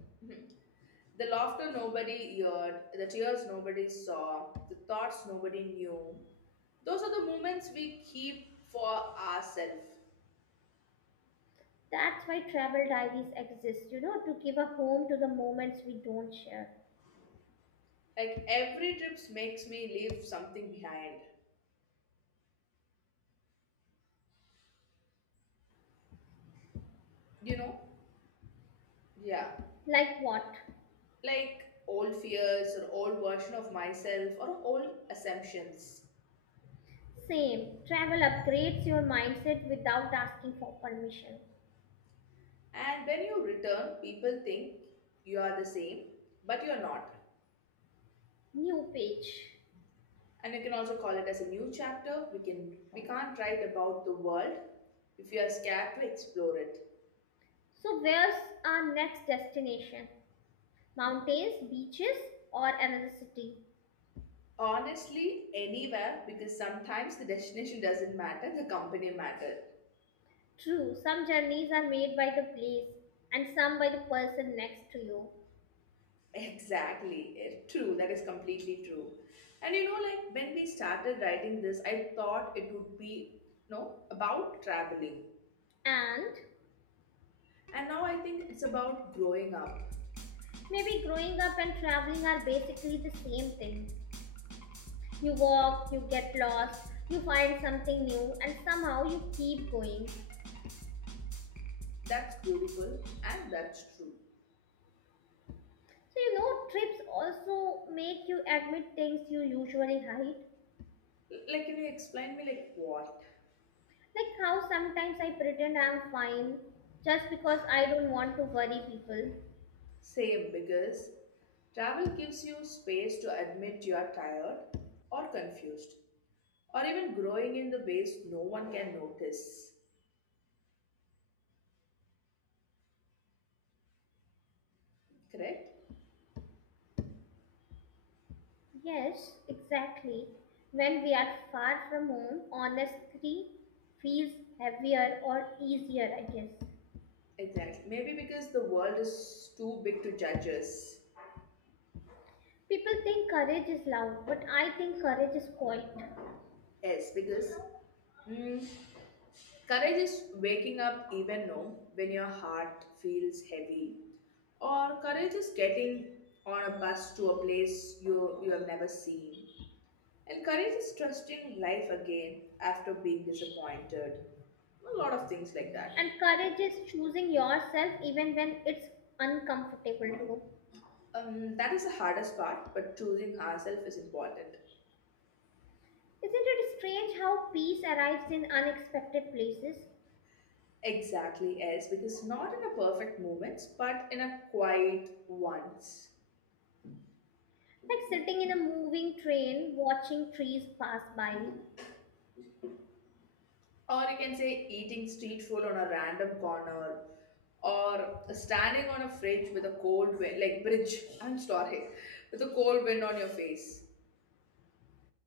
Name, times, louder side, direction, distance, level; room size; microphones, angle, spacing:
voice 1, 1.1-4.6 4.9-6.2 6.8-8.4 8.7-9.8 17.1-17.3 18.2-21.2 27.4-27.8 29.2-29.6 31.2-36.0 42.7-44.7 45.3-46.0 46.4-47.2 50.4-54.6 55.2-56.8 64.6-69.6 76.3-83.3 83.7-85.2 87.7-89.8 100.1-100.2 102.1-104.1 111.3-113.3 117.5-117.6 120.1-121.1 121.7-124.6 125.1-125.9 126.7-129.7 135.3-135.6 147.4-151.4 152.1-152.3 154.3-154.5 155.9-156.4 156.8-157.6 158.3-164.0 164.6-166.1 166.5-169.4 170.3-174.2 174.8-175.9 180.0-180.3 180.7-184.5 190.8-196.1 196.8-197.0 197.8-197.9 198.4-198.6 201.3-202.0 202.4-202.8 203.9-207.0 207.6-213.8, left 4 dB, 60° left, 1.9 m, -36 dB
voice 2, 11.9-16.7 29.9-30.6 37.2-41.4 48.5-49.5 57.8-60.1 61.0-63.6 70.6-73.0 73.3-75.3 85.8-86.4 90.7-93.9 95.2-100.1 106.2-110.4 114.1-116.6 117.0-119.3 138.8-140.3 140.7-143.5 144.0-144.3 144.6-146.5 152.7-156.1 158.2-158.3 173.4-173.6 175.9-178.9 179.2-180.4 186.2-189.8 197.9-201.5, left 10 dB, 90° left, 1.3 m, -33 dB
sound 1, 87.7-87.8 88.2-103.3, right 5 dB, 10° left, 0.9 m, -44 dB
10.5 x 10.5 x 3.3 m
omnidirectional pair, 1.9 m